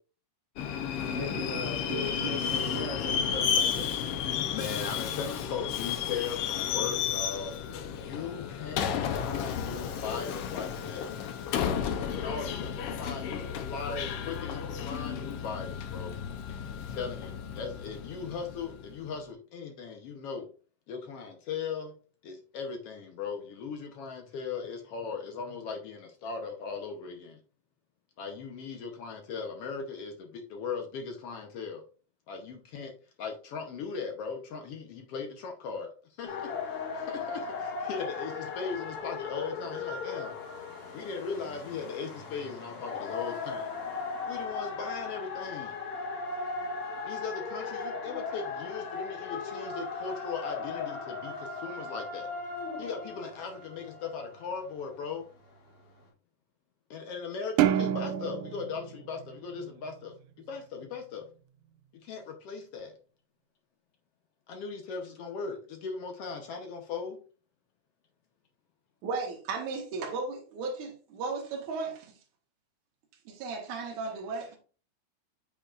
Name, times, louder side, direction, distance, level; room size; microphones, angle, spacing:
Subway metro underground, 0.6-19.0, left 8 dB, 85° left, 1.2 m, -33 dB
voice 1, 1.1-3.9, equal, 50° right, 0.9 m, -37 dB
voice 2, 4.5-7.5 8.0-11.1 12.0-16.1 16.9-20.5 20.9-21.9 22.2-27.4 28.2-31.8 32.3-32.9 33.2-40.4 40.9-43.7 44.2-45.8 47.0-52.3 52.8-55.2 56.9-60.1 60.5-61.2 62.0-63.0 64.5-67.2, left 5 dB, 65° left, 1.6 m, -38 dB
sound 1, 36.3-55.1 55.8-55.9, left 4 dB, 45° left, 3.7 m, -37 dB
sound 2, 57.6-60.1, right 11 dB, 90° right, 2.1 m, -29 dB
voice 3, 69.0-72.2 73.3-74.6, right 4 dB, 75° right, 2.5 m, -35 dB
8.5 x 5.7 x 2.4 m
omnidirectional pair, 3.5 m